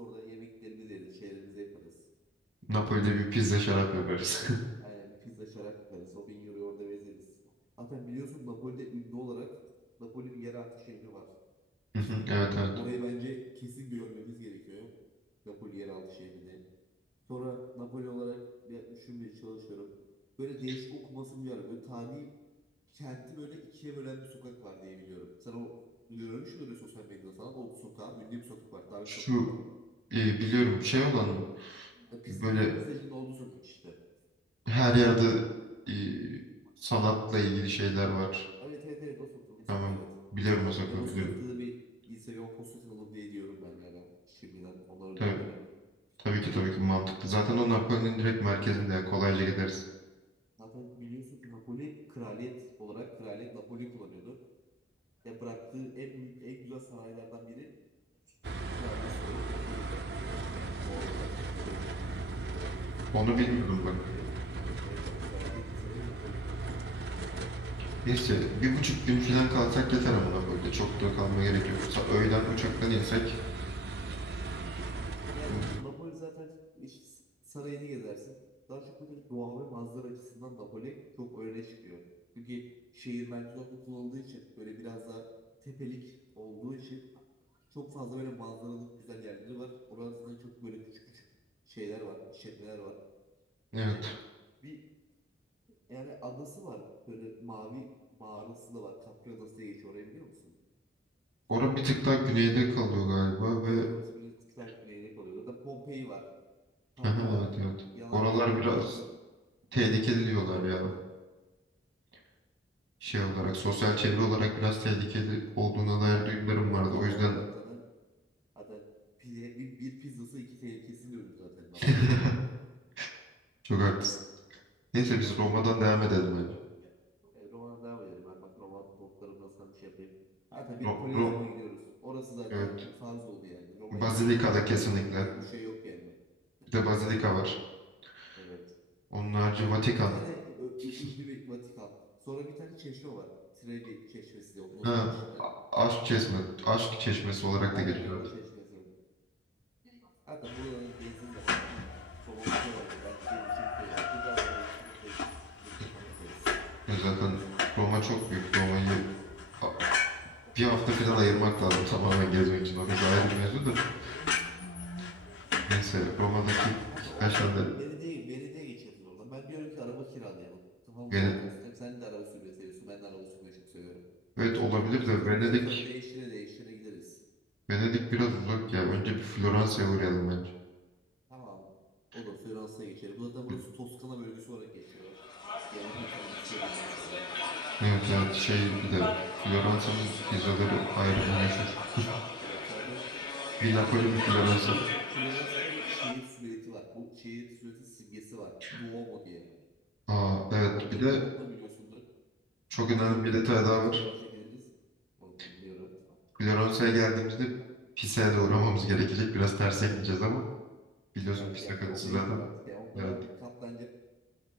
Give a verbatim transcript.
Orada yemekleri biz yeriz, şeylerimizi yaparız. Napoli'de bir pizza şarap yaparız. Aynen pizza şarap yaparız. O bin euroyu orada veziriz. Zaten biliyorsun Napoli'de ünlü olarak Napoli'nin yeraltı şehri var. Hı hı, evet evet. Orayı bence kesin görmemiz gerekiyor. Napoli yeraltı şehrini. Sonra Napoli olarak bir düşünmeye çalışıyorum. Böyle değişik okumasını bir yer. Böyle tarihi kenti böyle ikiye bölen bir sokak var diye biliyorum. Sen o görmüş müydün sosyal medyada falan? O sokağı, ünlü bir sokak var. Tarih Şu sokak. e, biliyorum şey olan mı? Ya Pizzacı, Böyle pizzacının olduğu sokak işte. her yerde e, sanatla ilgili şeyler var. Evet evet evet o sokak, o sokak Tamam. evet. Biliyorum o Ben o sokağı biliyorum. sokakta da bir Instagram postu atalım diye diyorum ben yani şimdiden onları Tabii, önermeden. tabii ki tabii ki mantıklı. Zaten o Napoli'nin direkt merkezinde yani kolayca gideriz. Zaten biliyorsun ki Napoli kraliyet olarak kraliyet Napoli kullanıyordu. Ve bıraktığı en büyük, en güzel saraylardan biri kraliyet sarayı Napoli'de. Doğal olarak söyleyeyim. Onu bilmiyordum bak. Evet, kraliyet sarayı Napoli'de. Neyse bir buçuk gün falan kalsak yeter ama Napoli'de. Çok da kalmaya gerek yok. Sa- Öğlen uçaktan insek. Yani Napoli zaten iş- sarayını gezersin. Daha çok böyle doğa ve manzara açısından Napoli çok öne çıkıyor. Çünkü şehir merkezi olarak kullanıldığı için böyle biraz daha tepelik olduğu için çok fazla böyle manzaralı güzel yerleri var. Orasında çok böyle küçük küçük şeyler var, işletmeler var. Evet. Yani bir yani adası var. Böyle mavi mağarası da var. Capri Adası diye geçiyor. Orayı biliyor musun? Orada bir tık daha güneyde kalıyor galiba ve Evet orası böyle tıklar güneyde kalıyor. Zaten Pompei var. aha, Tarihi olarak evet evet. yalan Oralar yok. biraz tehlikeli diyorlar ya. Şey olarak, sosyal çevre olarak biraz tehlikeli olduğuna dair duyumlarım vardı. O yüzden Zaten zaten zaten pide, bir, bir pizzası iki tehlikesini ürün zaten Napoli'nin. çok haklısın. Neyse biz Roma'dan devam edelim hadi. E, Roma'dan devam edelim. Ben bak Roma notlarımdan sana bir şey yapayım. Zaten bir Ro Ro Kolezyum'a gidiyoruz. Orası zaten evet. farz oldu yani. Roma'ya gitmeden Bazilika'da kesinlikle. bir şey yok yani. Bir de Bazilika var. Evet. Onun harici Bir Vatikan. tane ö- ünlü bir Vatikan. Sonra bir tane çeşme var. Trevi çeşmesi diye Ha, okunuyordu eskiden. a- aşk çeşme, aşk çeşmesi olarak da Aynen geçiyor. Trevi çeşmesi. Hatta buraların benzin de var. Promosyon var. Belki senin için de yakında oraya gidip birlikte konuşuruz. Ya zaten Roma çok büyük. Roma'yı a- bir hafta falan ayırmak lazım tamamen gezmek için. Orası ayrı bir mevzudur. Neyse Roma'daki Hatta birkaç tane de oradan Venedik'e Venedik'e geçeriz oradan. Ben diyorum ki araba kiralayalım. Halı saha Vene- olsun. Hem sen de araba sürmeyi seviyorsun. Ben de araba sürmeyi çok seviyorum. evet olabilir de Sonra Venedik değiştire değiştire gideriz. Venedik biraz uzak ya. Önce bir Floransa'ya uğrayalım bence. Tamam. Olur Fransa'ya geçelim. Bu zaten burası Toskana bölgesi olarak geçiyor. Yanlış hatırlamıyorsam Fransa'da. Evet evet şey bir de Floransa'nın pizzaları ayrı bir meşhur. Evet zaten Bir Napoli bir Floransa. Floransa'da bir şehir silüeti var. Bu şehir silüeti simgesi var. Duomo diye. Aa evet bir Onu, de onu da biliyorsundur. çok önemli bir detay daha var. Fotoğraf çekiliriz. Onu biliyorum. Floransa'ya geldiğimizde Pisa'ya da uğramamız gerekecek. Biraz terse gideceğiz ama biliyorsun Evet Pisa yani o kadısı mecbur zaten. artık. Yani o Evet. kadar kaptanca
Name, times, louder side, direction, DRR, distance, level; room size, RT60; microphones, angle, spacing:
voice 1, 0.0-1.9 4.8-7.2 7.8-9.5 10.0-11.2 12.0-12.1 12.7-14.9 15.5-16.6 17.3-18.4 18.6-19.9 20.4-22.3 22.9-25.7 26.1-29.6 32.0-34.0 38.6-40.1 40.9-41.8 42.1-45.5 50.6-52.5 52.8-54.4 55.2-57.7 58.8-60.1 60.5-62.1 63.3-64.2 64.8-66.5 67.8-68.0 72.4-73.0 75.3-76.5 76.7-77.2 77.5-78.4 78.7-82.0 82.4-82.6 82.9-85.3 85.6-87.0 87.7-90.8 91.0-91.3 91.7-92.9 93.9-94.1 94.6-94.8 95.9-97.9 98.2-100.5 103.6-106.2 107.0-107.5 107.9-109.1 110.2-111.0 116.0-117.8 118.6-118.8 119.2-122.1 125.2-125.4 126.8-126.9 127.2-130.1 130.5-136.1 136.8-137.3 138.4-138.7 140.0-141.9 142.2-143.3 143.6-145.4 147.7-148.9 149.8-151.9 152.3-155.2 155.6-156.5 157.0-157.2 160.5-160.6 163.7-164.5 165.0-165.7 166.9-170.6 170.9-171.3 171.6-174.0 174.8-177.2 181.3-181.7 182.1-185.1 185.7-187.3 192.4-193.1 193.9-194.0 194.6-194.9 195.1-199.5 200.7-202.0 202.9-204.6 205.2-206.2 209.9-210.3 211.3-213.8, right 1 dB, 20° right, -1 dB, 2.4 m, -44 dB
voice 2, 2.7-4.6 11.9-12.7 29.1-29.4 30.1-31.9 32.3-32.7 34.7-35.4 35.9-36.4 36.8-38.4 39.7-40.0 40.3-41.3 45.2-45.4 46.2-49.8 63.1-63.9 68.0-73.3 75.5-75.6 93.7-94.1 101.5-103.8 107.0-107.7 108.1-109.0 109.7-110.9 113.0-117.4 121.8-122.4 123.0-123.1 123.7-124.1 124.9-126.5 130.8-131.3 132.5-132.7 133.9-135.2 136.7-137.6 138.1-138.4 139.1-140.1 144.8-145.1 145.7-148.2 155.8-155.9 156.9-157.4 157.8-159.0 159.6-159.7 160.6-164.2 165.7-166.7 167.0-167.7 171.1-171.3 174.4-175.8 177.7-180.4 187.8-189.1 189.4-192.1 192.4-192.5 193.6-194.8 198.6-198.8 200.1-200.7 201.0-201.2 202.7-204.0 205.4-205.5 206.4-207.5 208.0-210.4 211.2-212.4 213.0-213.1, right 1 dB, 80° right, 1 dB, 2.2 m, -28 dB
sound 1, 58.4-75.8, right 2 dB, 60° right, 0.6 m, -37 dB
sound 2, 150.5-167.5, left 5 dB, 80° left, 0.9 m, -35 dB
sound 3, 185.2-196.1, left 4 dB, 25° left, 0.6 m, -36 dB
26.0 x 12.0 x 2.3 m, 1.2 s
head